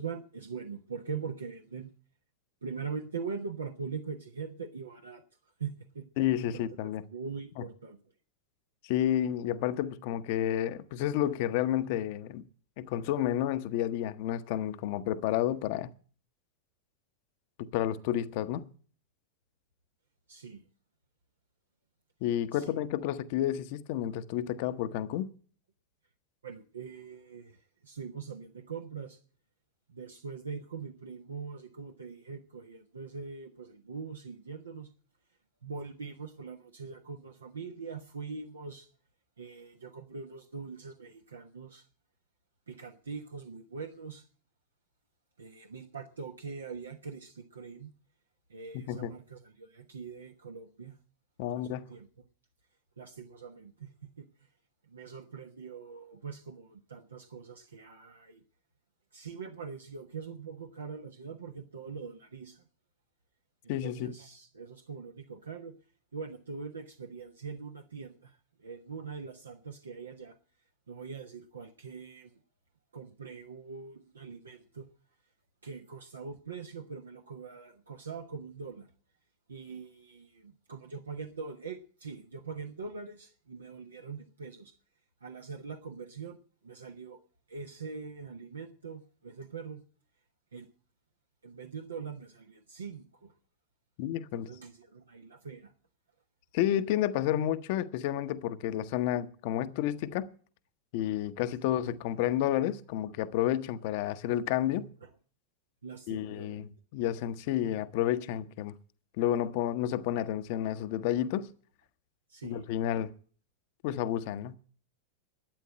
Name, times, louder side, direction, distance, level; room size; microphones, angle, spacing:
voice 1, 0.0-1.9 2.6-5.2 5.6-6.1 6.5-6.7 7.1-8.0 20.3-20.6 22.5-22.7 26.4-29.2 29.9-34.9 35.6-38.9 39.4-41.8 42.7-44.2 45.4-47.9 48.5-50.9 51.5-52.1 53.0-53.9 54.2-54.3 54.9-58.4 59.1-62.6 63.8-65.7 66.1-70.3 70.9-72.3 72.9-74.8 75.6-78.9 79.5-84.7 85.2-86.4 86.6-87.2 87.5-89.8 90.5-90.7 91.4-93.3 94.3-95.7 101.6-101.8 105.0-105.1 105.8-106.7 112.3-112.7, right 5 dB, 70° right, 1.1 m, -42 dB
voice 2, 6.2-7.0 7.6-7.7 8.8-12.4 12.8-15.9 17.6-18.7 22.2-25.3 48.7-49.1 51.4-51.9 63.7-64.1 94.0-94.5 96.5-100.3 100.9-104.9 106.1-108.8 109.2-111.5 112.4-113.1 113.8-114.6, left 12 dB, 50° left, 0.9 m, -30 dB
12.0 x 9.2 x 8.6 m
figure-of-eight pair, 90°, 0 cm